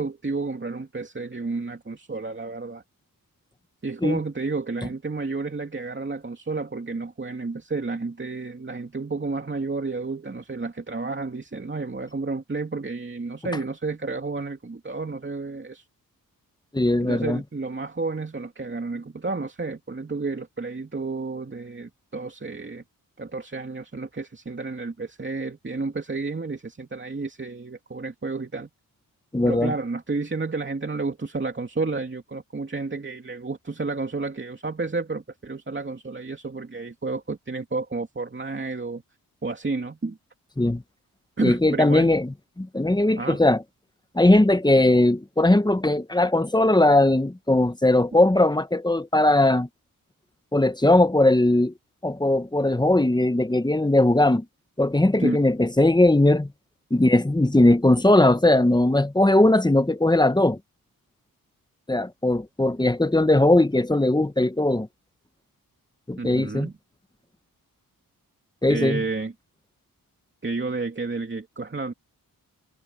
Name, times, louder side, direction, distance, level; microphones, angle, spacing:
voice 1, 0.0-2.8 3.8-15.9 17.0-22.8 23.2-28.7 29.5-39.0 39.4-40.2 41.4-42.1 43.2-43.4 55.2-55.5 66.2-66.7 68.7-69.3 70.4-71.9, right 3 dB, 30° right, 2.8 m, -31 dB
voice 2, 16.7-17.4 29.3-29.7 40.6-40.8 41.4-43.6 44.1-49.7 50.5-51.7 52.0-54.4 54.8-56.5 56.9-60.6 61.9-64.9 66.1-66.7 68.6-69.0, left 1 dB, 10° left, 1.2 m, -19 dB
wide cardioid pair, 80°, 36 cm